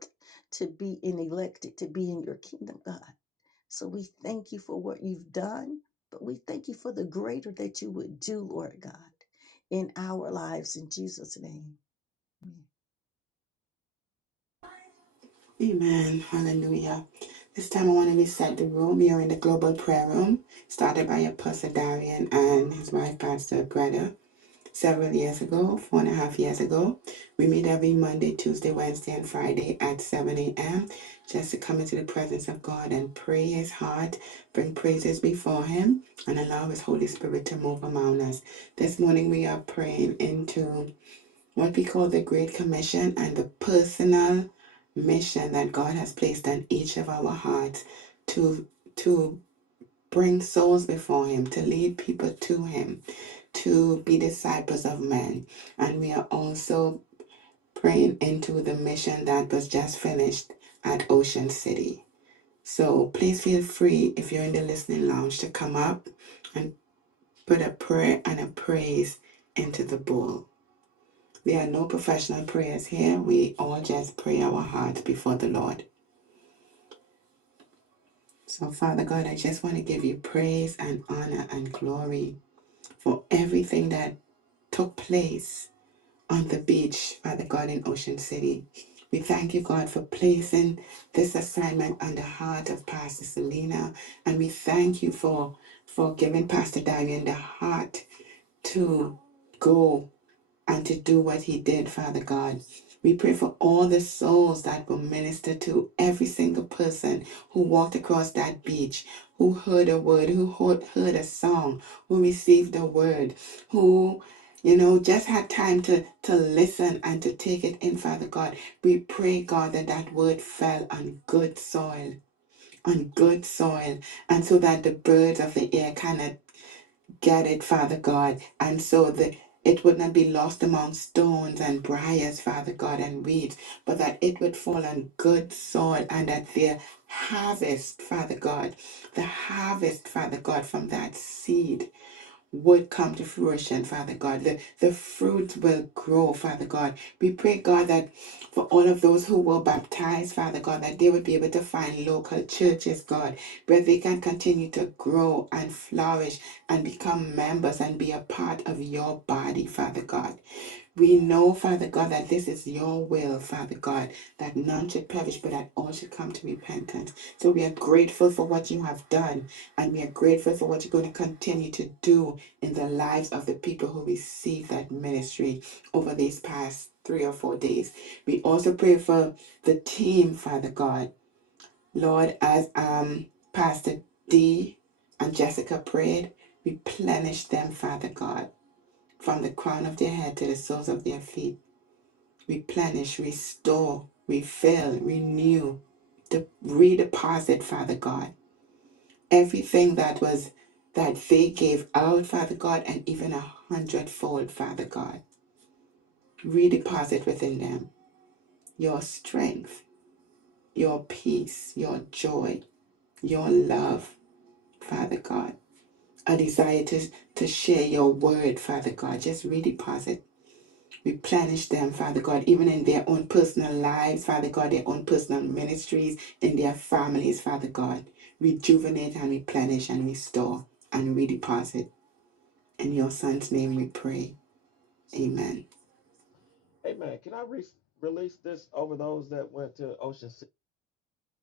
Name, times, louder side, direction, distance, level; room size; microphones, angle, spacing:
voice 1, 0.0-3.1 3.7-5.8 6.1-9.1 9.4-11.7 12.4-12.6, left 4 dB, 20° left, 0.4 m, -36 dB
voice 2, 15.6-24.1 24.7-36.0 36.3-41.2 41.6-48.6 49.0-49.4 50.1-57.0 57.8-62.0 62.7-66.7 67.5-69.1 69.6-70.4 71.4-75.8 78.5-82.3 83.0-84.1 84.7-85.6 86.3-88.8 89.1-98.4 98.6-99.1 99.6-100.0 100.7-122.1 122.6-126.8 127.2-181.1 181.9-183.2 183.5-184.0 184.3-184.7 185.2-186.3 186.6-188.5 189.2-191.5 192.5-194.0 194.3-195.8 196.3-198.3 199.3-200.5 200.9-205.2 206.4-207.8 208.8-209.8 210.8-212.6 213.2-214.1 214.8-215.5 216.3-220.2 221.0-230.6 230.9-231.8 232.8-234.3 235.1-235.6, right 6 dB, 55° right, 0.9 m, -25 dB
voice 3, 236.8-237.7 238.0-240.4, left 10 dB, 80° left, 0.4 m, -35 dB
2.6 x 2.5 x 2.3 m
cardioid pair, 120°, 20 cm